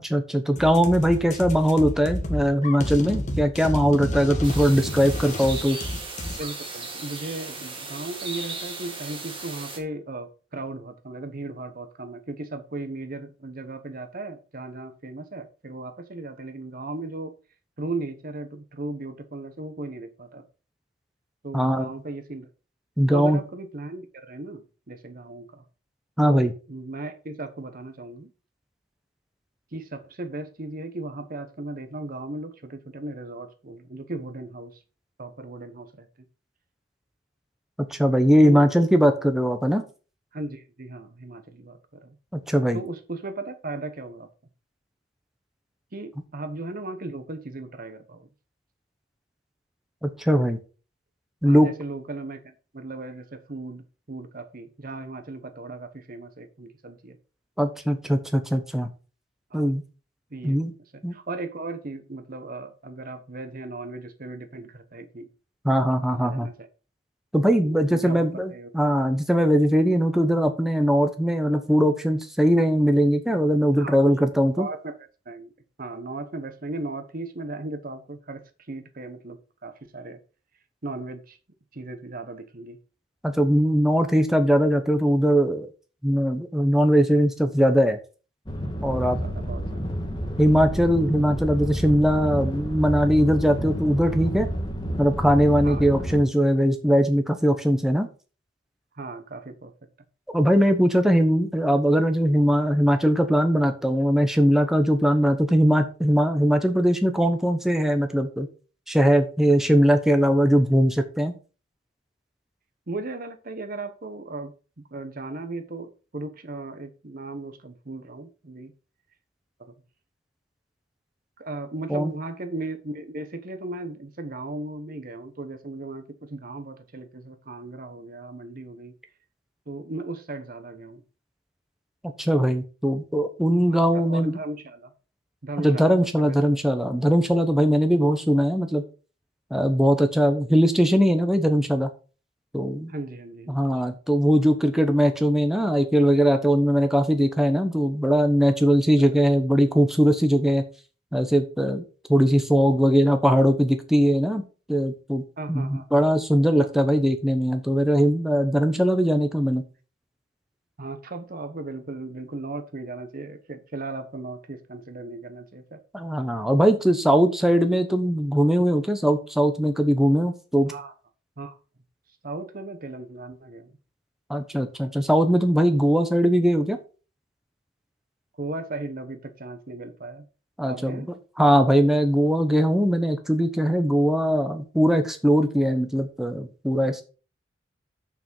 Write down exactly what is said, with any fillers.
अच्छा अच्छा, तो गाँव में भाई कैसा माहौल होता है अ, हिमाचल में? क्या क्या माहौल रहता है, अगर तुम थोड़ा डिस्क्राइब कर पाओ तो? बिल्कुल, मुझे गाँव का ये रहता है कि पहली चीज़ तो वहाँ पे अ, क्राउड बहुत कम रहता है, भीड़-भाड़ बहुत कम है क्योंकि सब कोई मेजर जगह पे जाता है, जहाँ-जहाँ फ़ेमस है, फिर वो वापस चले जाते हैं। लेकिन गाँव में जो ट्रू नेचर है, ट्रू ट्रू ब्यूटीफुलनेस है, वो कोई नहीं देख पाता। तो हाँ, गाँव का ये सीन है। तो अगर गाँव। आप कभी प्लान भी कर रहे हैं ना, जैसे गाँव का, हाँ भाई। तो मैं एक चीज़ आपको बताना चाहूँगा कि सबसे बेस्ट चीज़ ये है कि वहाँ पे आजकल मैं देख रहा हूँ गाँव में लोग छोटे-छोटे अपने रिज़ॉर्ट्स खोल रहे हैं, जो कि wooden house, proper wooden house रहते हैं। अच्छा भाई, ये हिमाचल की बात कर रहे हो आप, है ना? हाँ जी, जी हाँ, हिमाचल की बात कर रहा हूँ। अच्छा भाई। तो उस उसमें पता है फ़ायदा क्या होगा आपको? कि आप जो है ना वहाँ की लोकल चीज़ें को ट्राई कर पाओगे। अच्छा भाई। लोग। जैसे लोकल में मैं क्या मतलब है, जैसे फूड फूड काफ़ी, जहाँ हिमाचल में पतौड़ा काफ़ी फ़ेमस है, एक उनकी सब्ज़ी है। अच्छा अच्छा अच्छा अच्छा अच्छा। हाँ, हम्म, तो ये फ़ेमस है। हम्म, और एक और चीज़ मतलब अ, अगर आप वेज या नॉन-वेज इस पे भी डिपेंड करता है कि हाँ हाँ आप हाँ हाँ कहाँ हाँ। जाना चाहें। तो भाई ब- जैसे मैं, जहाँ पर है हाँ जैसे मैं वेजिटेरियन हूँ, तो इधर अपने नॉर्थ में मतलब फूड ऑप्शन सही रहे मिलेंगे क्या, अगर मैं उधर हाँ, ट्रैवल करता हूँ तो? नॉर्थ में बेस्ट रहेंगे। हाँ, नॉर्थ में बेस्ट रहेंगे। नॉर्थ ईस्ट में जाएँगे तो आपको हर स्ट्रीट पे मतलब काफ़ी सारे नॉन-वेज चीज़ें तो ज़्यादा दिखेंगी। अच्छा, नॉर्थ ईस्ट आप ज़्यादा जाते हो तो उधर नॉन वेजिटेरियन स्टफ ज़्यादा है। और बहुत आप ज़्यादा, बहुत ज़्यादा। हिमाचल हिमाचल अब जैसे शिमला, मनाली इधर जाते हो तो उधर ठीक है, मतलब खाने वाने हाँ, के ऑप्शंस जो है, वेज वेज में काफ़ी ऑप्शंस है ना? हाँ, काफ़ी परफेक्ट है। और भाई मैं ये पूछ रहा था, हिम अब अगर मैं जो हिमा, हिमाचल का प्लान बनाता हूँ, मैं शिमला का जो प्लान बनाता हूँ, तो हिमा, हिमा, हिमाचल प्रदेश में कौन कौन से है मतलब शहर ये शिमला के अलावा जो घूम सकते हैं? मुझे ऐसा लगता है कि अगर आपको अ, अ, जाना भी है तो कुरुक्ष अ, एक नाम उसका भूल रहा हूँ अभी। अ, अ, मतलब कौन? वहाँ के बेसिकली तो मैं जैसे गाँव में ही गया हूँ, तो जैसे मुझे वहाँ के कुछ गाँव बहुत अच्छे लगते हैं, जैसे कांगड़ा हो गया, मंडी हो गई, तो मैं उस साइड ज़्यादा गया हूँ। अच्छा भाई, तो उन हाँ, गाँवों में। और धर्मशाला, अच्छा, धर्मशाला सबसे धर्मशाला बेस्ट है। धर्मशाला धर्मशाला तो भाई मैंने भी बहुत सुना है, मतलब अ, बहुत अच्छा हिल स्टेशन ही है ना भाई धर्मशाला तो। हाँ जी, हाँ जी, हाँ जी। हाँ, तो वो जो क्रिकेट मैचों में ना आई पी एल वगैरह आते हैं, उनमें मैंने काफी देखा है ना, तो बड़ा नेचुरल सी जगह है, बड़ी खूबसूरत सी जगह है। ऐसे अ, थोड़ी सी फॉग वगैरह पहाड़ों पे दिखती है ना, तो तो हाँ, हाँ, हाँ, हाँ। बड़ा सुंदर लगता है भाई देखने में, तो मेरा हिम- अ, धर्मशाला भी जाने का मन है। हाँ, तब तो आपको बिल्कुल बिल्कुल नॉर्थ में जाना चाहिए। फिर फिलहाल आपको नॉर्थ ईस्ट कंसिडर नहीं करना चाहिए फिर। हाँ, और भाई तो साउथ साइड में तुम घूमे हुए हो क्या? साउथ साउथ में कभी घूमे हो तो? हाँ, हाँ, साउथ में मैं तेलंगाना गया हूँ। अच्छा अच्छा अच्छा, साउथ में तुम भाई गोवा साइड भी गए हो क्या? गोवा साइड अभी तक चांस नहीं मिल पाया। आप अच्छा गए हैं? ब- हाँ भाई, मैं गोवा गया हूँ, मैंने एक्चुअली क्या है, गोवा पूरा एक्सप्लोर किया है, मतलब अ, पूरा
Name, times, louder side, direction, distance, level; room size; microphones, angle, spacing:
voice 1, 0.0-5.8 21.5-21.9 23.0-23.4 26.2-26.5 37.9-39.8 42.3-42.8 50.0-50.6 51.4-51.7 57.6-58.9 59.5-59.8 60.4-60.7 61.0-61.1 65.6-66.5 67.3-74.7 83.2-85.7 86.0-88.0 88.8-89.2 90.4-94.5 95.0-98.1 100.3-108.5 108.9-111.4 121.9-122.1 132.2-134.4 135.6-138.8 139.5-141.9 142.5-142.9 143.5-150.6 151.1-154.4 154.7-155.2 155.5-159.6 165.9-170.7 174.3-176.8 180.6-181.0 181.4-187.0, equal, ahead, 1.0 m, -20 dB
sound 1, 0.6-6.4, left 1 dB, 40° left, 1.5 m, -30 dB
sound 2, 4.4-9.8, right 3 dB, 25° right, 1.9 m, -36 dB
voice 2, 6.4-17.4 17.8-20.5 21.4-22.5 23.1-25.6 26.2-28.3 29.7-34.8 35.2-36.1 38.4-38.7 40.3-42.2 42.7-44.3 45.9-48.3 51.5-57.2 59.5-59.7 60.3-60.6 60.9-65.3 65.9-66.7 67.6-68.7 73.8-74.2 74.6-74.9 75.3-75.5 75.8-80.2 80.8-81.4 81.7-82.8 88.9-89.8 95.6-95.9 98.9-99.7 112.9-118.7 119.6-119.7 121.4-128.9 129.7-131.0 133.7-134.9 135.4-136.6 142.9-143.5 143.9-144.0 155.4-156.0 156.6-156.7 160.8-165.8 170.7-170.9 171.4-171.6 172.2-173.8 178.4-180.2 180.6-181.1, right 2 dB, 45° right, 1.0 m, -36 dB
sound 3, 88.5-96.2, equal, 25° left, 1.5 m, -30 dB
7.0 x 6.1 x 5.5 m
head